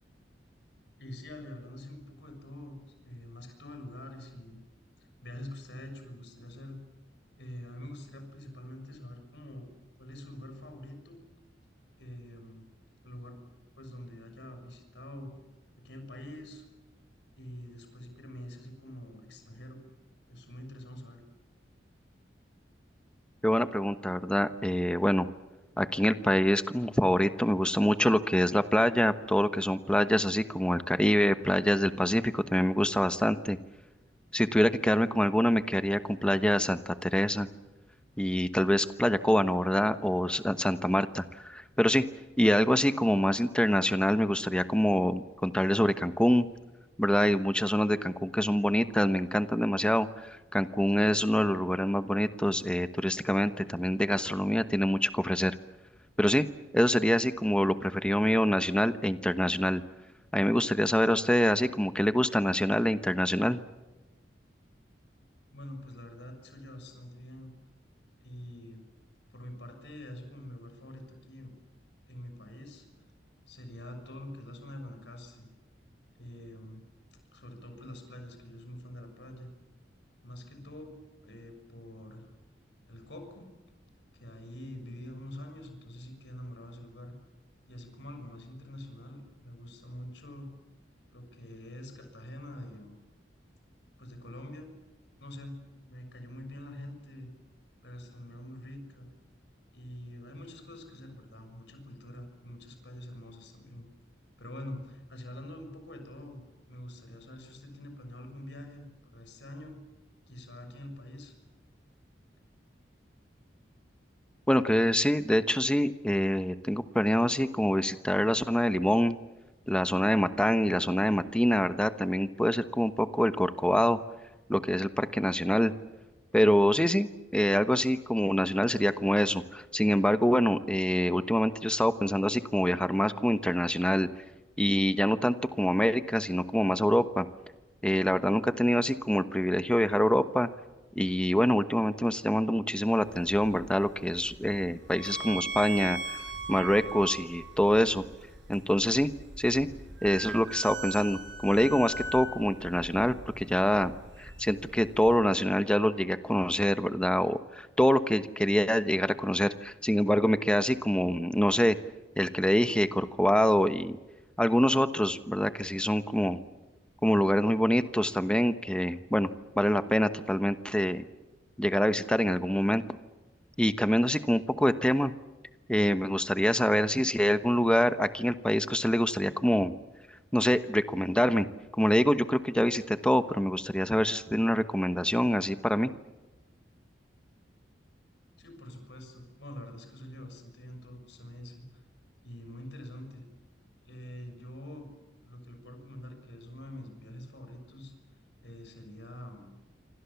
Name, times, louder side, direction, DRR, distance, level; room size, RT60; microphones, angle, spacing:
voice 1, 1.0-2.8 3.0-4.6 5.0-6.8 7.4-9.7 10.0-11.2 12.0-12.6 13.0-13.4 13.7-15.3 15.8-16.6 17.4-19.8 20.3-21.2 65.5-67.5 68.2-68.8 69.3-71.6 72.1-72.9 73.5-75.5 76.2-76.8 77.3-79.5 80.2-80.9 81.2-82.3 82.9-83.5 84.2-87.1 87.7-90.5 91.1-92.9 94.0-94.7 95.2-97.3 97.8-99.1 99.7-103.9 104.4-106.4 106.7-109.8 110.3-111.3 188.4-191.7 192.2-193.2 193.8-194.9 195.2-197.9 198.4-199.5, left 1 dB, 75° left, 6 dB, 6.4 m, -45 dB
voice 2, 23.4-25.3 25.8-33.6 34.3-37.5 38.2-42.0 42.4-46.5 47.0-55.5 56.2-56.5 56.7-59.8 60.3-63.6 114.5-119.2 119.7-124.0 124.5-125.7 126.3-127.1 127.3-134.1 134.6-137.3 137.8-140.5 140.9-146.2 146.5-148.0 148.5-149.1 149.4-149.7 150.0-153.9 154.2-161.8 162.2-164.0 164.4-166.4 167.0-169.3 169.6-171.0 171.6-172.8 173.6-175.1 175.7-179.7 180.3-181.5 181.8-185.9, equal, 5° left, 10 dB, 1.1 m, -25 dB
sound 1, 143.0-155.2, right 3 dB, 85° right, 5.8 m, -40 dB
28.0 x 25.5 x 7.1 m, 1.1 s
head